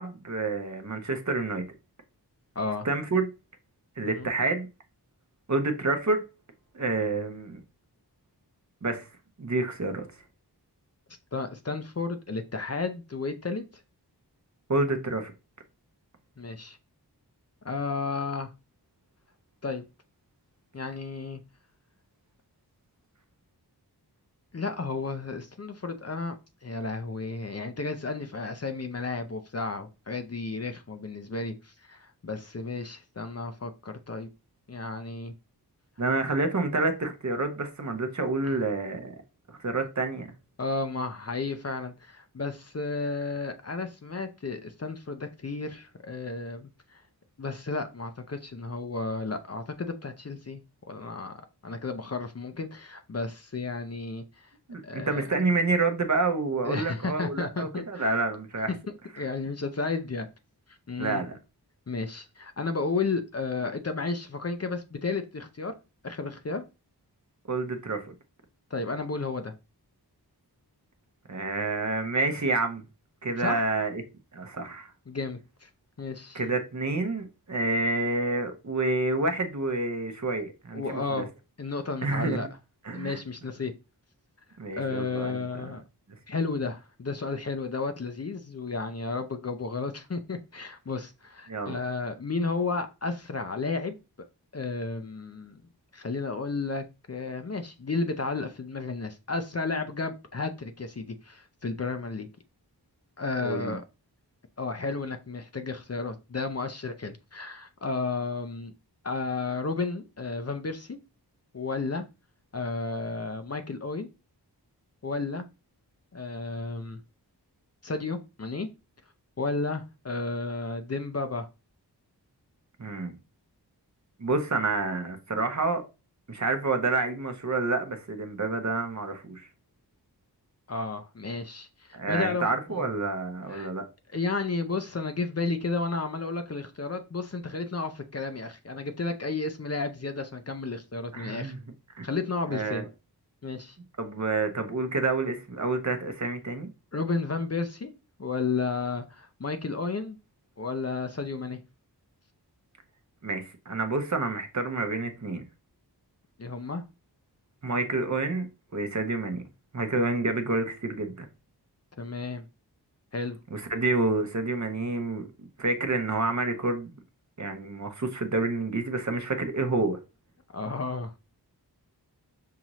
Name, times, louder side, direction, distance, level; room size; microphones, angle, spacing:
voice 1, 0.0-1.7 2.8-3.3 4.0-4.7 5.5-6.2 6.7-7.6 8.8-9.1 9.4-10.1 14.7-15.3 36.0-39.1 39.6-40.3 54.7-58.7 61.0-61.4 67.5-68.1 71.3-72.8 73.2-74.0 74.3-74.9 76.3-81.2 82.0-82.4 82.8-83.2 84.6-85.6 91.5-91.8 103.4-103.8 122.8-123.1 124.2-125.8 126.3-129.5 131.9-133.9 141.1-141.6 142.0-142.1 142.5-142.8 144.0-146.7 153.2-155.4 157.6-159.4 159.7-161.3 163.5-165.3 165.6-166.9 167.4-170.0, right 3 dB, 45° right, 0.8 m, -28 dB
voice 2, 2.6-2.9 4.0-4.3 11.3-13.8 16.4-16.8 17.6-18.5 19.6-19.8 20.7-21.4 24.5-26.4 26.6-34.3 34.7-35.3 38.4-38.5 40.6-47.0 47.4-50.6 50.9-51.4 51.6-54.5 54.8-55.2 56.6-58.1 58.7-58.8 59.2-60.3 60.9-61.2 61.9-65.7 66.0-66.6 68.7-69.5 73.4-73.6 75.1-75.7 76.0-76.4 80.7-81.3 81.6-82.5 82.9-83.7 84.7-85.8 86.3-93.9 94.5-95.6 95.9-102.3 103.2-103.8 104.6-108.7 109.0-111.0 111.5-112.0 112.5-114.1 115.0-115.5 116.1-117.0 117.8-118.7 119.4-121.5 130.7-132.9 133.5-133.7 134.1-141.5 142.0-142.8 143.4-143.8 146.9-147.9 148.2-150.2 150.6-151.6 156.4-156.8 162.0-162.5 163.1-163.4 170.5-171.2, left 3 dB, 40° left, 0.6 m, -32 dB
5.7 x 2.5 x 3.0 m
wide cardioid pair, 55°, 41 cm